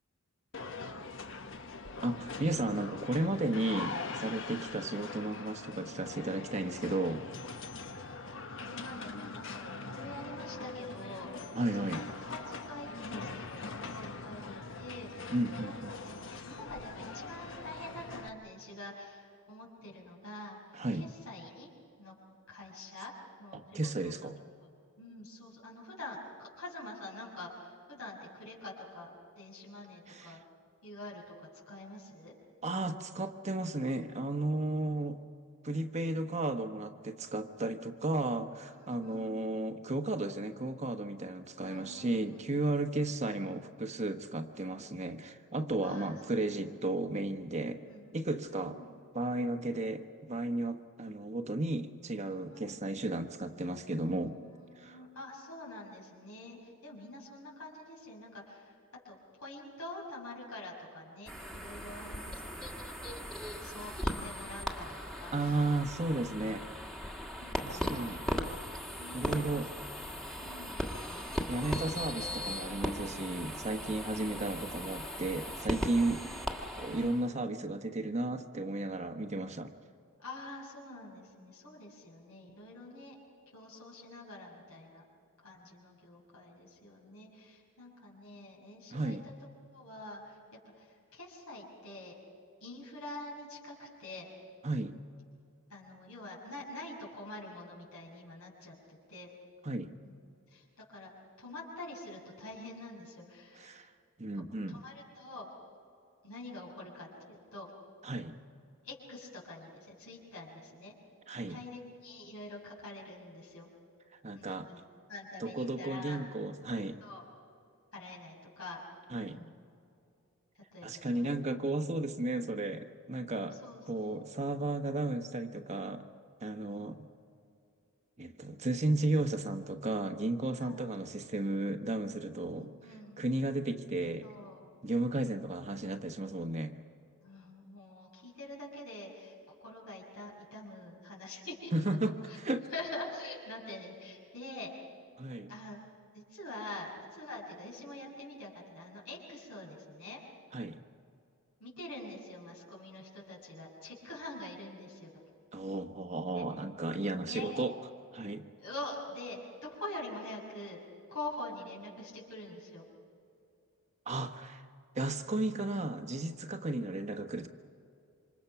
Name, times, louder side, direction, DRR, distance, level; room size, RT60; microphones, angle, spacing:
sound 1, 0.5-18.3, left 3 dB, 60° left, 1.3 m, -42 dB
voice 1, 2.0-7.2 11.5-12.0 15.3-16.0 20.7-21.1 23.5-24.4 30.1-30.4 32.6-35.2 35.6-47.8 48.1-48.8 49.1-54.4 54.8-55.0 65.3-66.7 67.6-68.2 69.1-69.7 71.5-76.2 76.8-79.7 88.9-89.2 94.6-95.0 99.6-99.9 103.6-103.9 104.2-104.8 108.0-108.3 111.3-111.6 114.2-114.7 115.4-117.0 119.1-119.4 120.8-123.6 123.9-126.1 126.4-127.1 128.2-132.7 133.2-134.3 134.8-136.8 141.7-142.7 145.2-145.5 150.5-150.8 155.5-157.8 158.1-158.5 164.1-164.6 164.9-167.5, right 2 dB, 30° right, 7 dB, 1.1 m, -34 dB
voice 2, 8.6-11.6 11.9-12.0 12.3-21.7 22.0-22.1 22.5-23.1 23.4-24.1 25.0-30.4 30.8-31.3 31.7-32.3 36.0-36.2 38.7-39.3 41.6-42.5 45.8-46.1 46.4-46.8 47.8-48.0 48.5-48.9 52.5-52.7 54.1-58.7 59.0-62.7 62.9-65.5 67.3-68.2 69.0-69.3 70.1-70.8 76.1-76.5 80.2-83.1 83.5-85.0 85.4-89.3 89.7-90.4 90.8-92.2 92.6-94.3 95.7-99.3 100.0-100.1 100.5-101.1 101.4-103.8 104.3-104.4 104.7-105.5 106.2-107.7 108.8-110.9 111.5-113.7 114.3-114.8 115.1-116.3 117.0-117.2 117.9-118.8 119.2-119.5 120.7-121.4 123.6-124.2 126.6-127.0 130.6-130.8 132.5-133.2 134.2-134.7 137.2-141.7 142.2-142.4 142.7-144.7 145.5-145.8 146.1-150.2 151.6-155.1 156.4-156.5 157.3-157.7 158.6-160.8 161.1-162.8, left 2 dB, 80° left, -5 dB, 5.9 m, -46 dB
sound 2, 61.3-77.3, equal, ahead, 1.6 m, -38 dB
27.5 x 26.0 x 5.8 m, 2.5 s
head